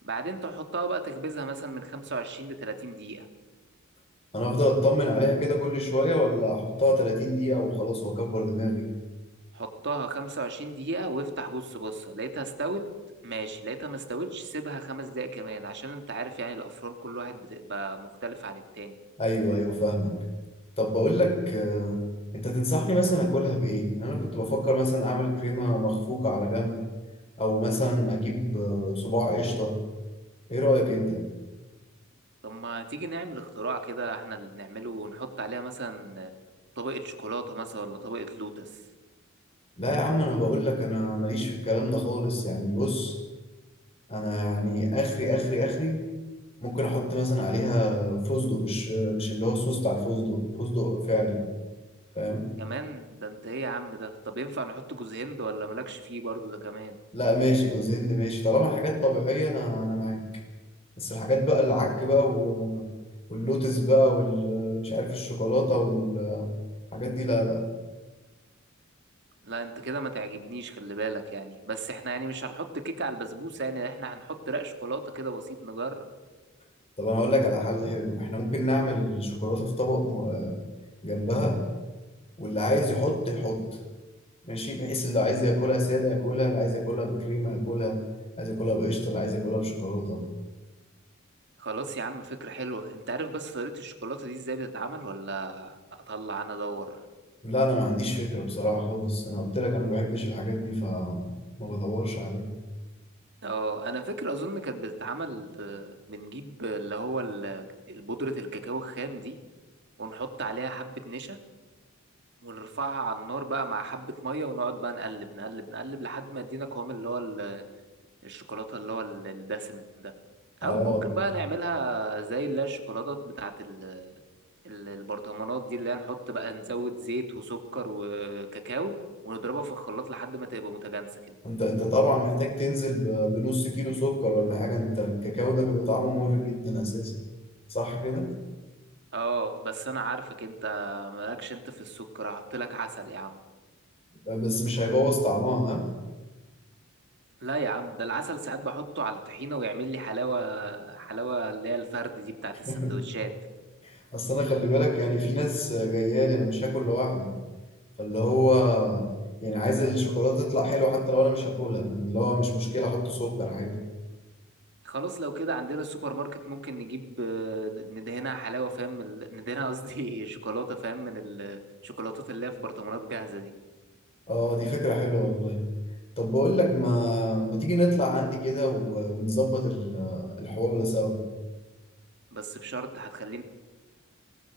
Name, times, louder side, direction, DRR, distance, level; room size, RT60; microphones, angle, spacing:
voice 1, 0.0-3.3 9.5-12.8 13.2-19.0 32.4-36.3 36.8-38.7 52.6-56.9 69.4-76.1 91.6-95.8 96.1-97.0 103.4-109.4 110.0-111.4 112.4-117.6 118.2-120.1 120.6-124.1 124.6-128.9 129.2-131.3 139.1-143.4 147.4-153.3 164.8-173.5 182.3-183.4, right 3 dB, 55° right, 6 dB, 2.9 m, -34 dB
voice 2, 4.3-8.9 19.2-20.2 20.8-22.1 22.3-26.8 27.4-29.8 30.5-31.3 39.8-43.2 44.1-46.0 46.6-51.5 52.2-52.5 57.1-60.2 61.0-62.9 63.3-66.5 66.9-67.7 77.0-80.6 81.0-81.6 82.4-83.6 84.4-88.0 88.4-90.2 97.4-101.3 101.6-102.5 120.6-121.1 131.4-137.2 137.7-138.3 144.3-145.9 152.7-152.9 153.8-157.3 158.0-159.1 159.4-163.8 174.3-175.6 176.2-181.2, left 1 dB, 30° left, 3 dB, 5.4 m, -26 dB
24.5 x 19.5 x 7.9 m, 1.2 s
head